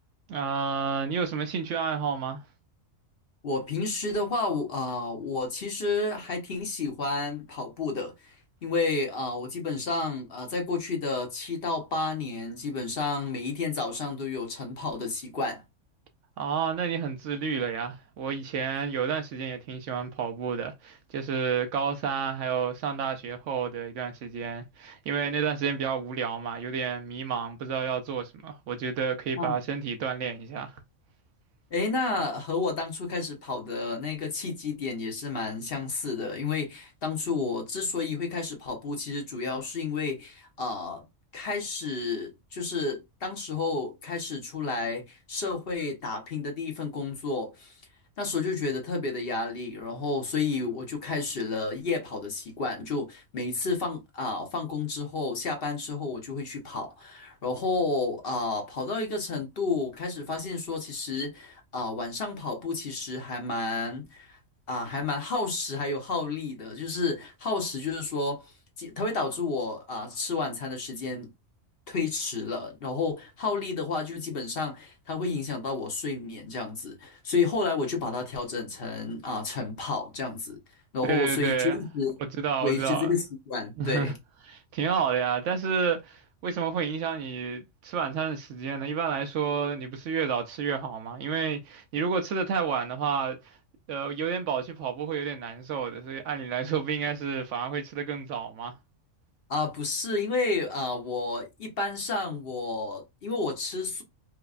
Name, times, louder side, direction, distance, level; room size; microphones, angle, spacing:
voice 1, 0.3-2.4 16.4-30.8 81.0-81.8 82.4-83.1 83.8-84.1 84.5-93.6 93.9-98.8, right 6 dB, 75° right, 0.9 m, -30 dB
voice 2, 3.4-8.3 8.6-15.6 29.4-29.6 31.7-41.1 41.3-47.7 48.2-64.4 64.7-71.3 71.9-80.6 80.9-82.1 82.6-84.1 99.5-104.0, left 3 dB, 50° left, 1.1 m, -31 dB
4.7 x 2.2 x 2.4 m
omnidirectional pair, 1.3 m